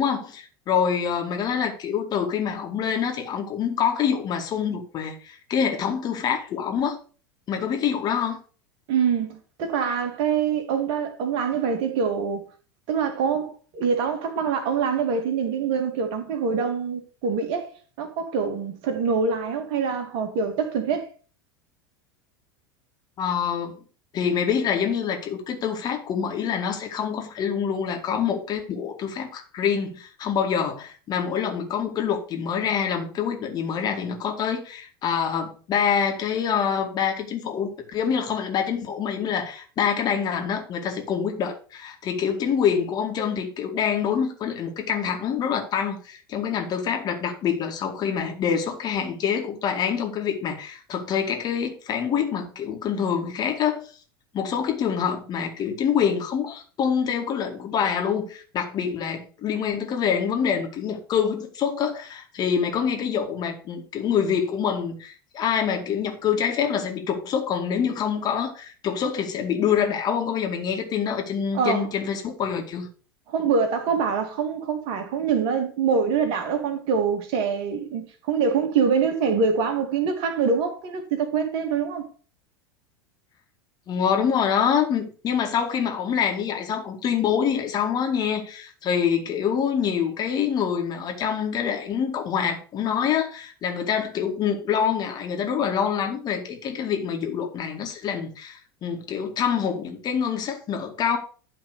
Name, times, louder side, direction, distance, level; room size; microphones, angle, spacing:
voice 1, 0.0-7.0 7.5-8.4 23.2-23.8 24.1-53.9 54.3-72.9 83.9-101.2, left 7 dB, 35° left, 2.2 m, -26 dB
voice 2, 8.9-12.4 12.9-17.7 18.0-21.1 71.5-71.9 73.3-82.1, right 6 dB, 45° right, 2.1 m, -25 dB
12.0 x 4.0 x 6.7 m
figure-of-eight pair, 80°, 12 cm